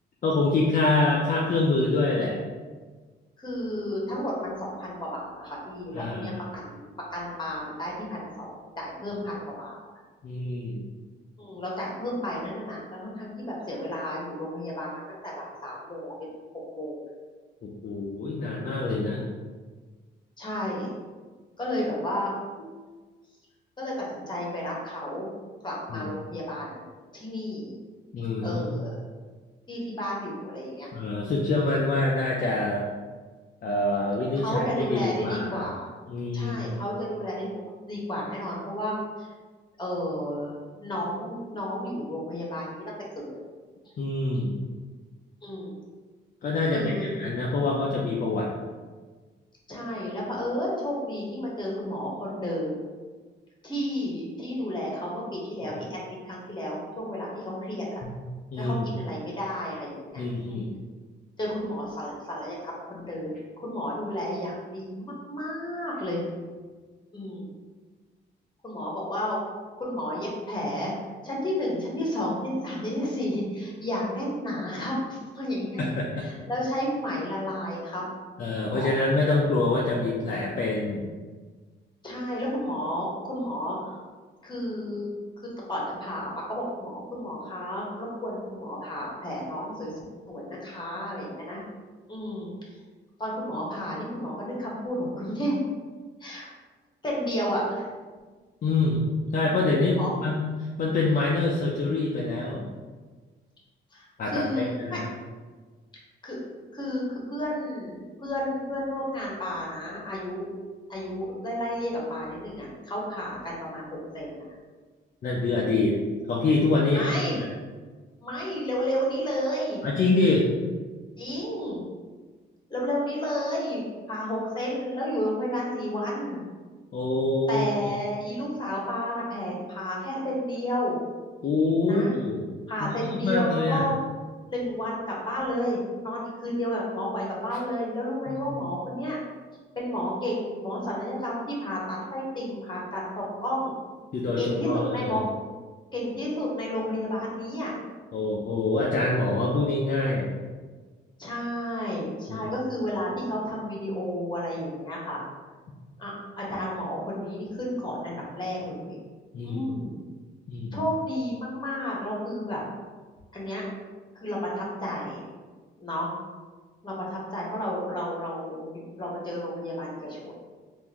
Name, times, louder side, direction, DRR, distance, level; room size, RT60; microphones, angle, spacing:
voice 1, 0.2-2.4 5.9-6.4 10.2-10.9 17.6-19.2 25.9-26.1 28.1-28.7 30.9-32.8 33.6-35.6 36.1-36.7 44.0-44.6 46.4-48.5 58.0-58.2 58.5-58.9 60.2-60.7 75.8-76.0 78.4-81.1 98.6-99.0 99.3-102.7 104.2-105.1 115.2-116.0 116.3-117.5 119.8-120.5 126.9-127.9 131.4-132.5 132.8-133.9 138.3-138.5 144.1-145.2 148.1-150.3 152.3-152.4 159.3-159.6 160.5-160.8, left 2 dB, 45° left, -2 dB, 0.5 m, -26 dB
voice 2, 3.4-6.9 7.1-9.8 11.4-16.3 16.7-17.0 19.1-19.3 20.4-20.9 21.6-22.7 23.8-25.3 25.6-26.9 27.1-27.7 28.4-29.0 29.7-30.9 31.2-31.4 34.4-35.9 36.3-39.3 39.8-43.3 45.4-45.8 46.7-47.1 49.7-52.8 53.6-58.0 58.6-60.8 61.4-66.2 67.1-67.5 68.6-69.4 69.8-70.9 71.2-75.8 76.1-78.0 78.6-79.0 82.0-84.0 84.4-85.1 85.4-91.6 92.1-92.7 93.2-95.6 96.2-96.5 97.0-97.9 100.0-100.1 103.9-105.0 106.2-106.4 106.7-110.5 110.9-114.5 116.9-117.4 118.2-119.8 121.2-121.8 122.7-123.8 124.1-126.4 127.5-131.0 131.9-132.1 132.7-133.9 134.5-139.2 139.7-143.7 144.4-145.2 145.9-147.9 151.2-155.2 156.0-159.0 159.4-160.0 160.7-162.6 163.3-163.7 164.1-165.3 165.8-166.1 166.8-170.3, equal, 20° left, -4 dB, 1.2 m, -32 dB
3.6 x 2.6 x 2.9 m, 1.4 s
cardioid pair, 90°, 20 cm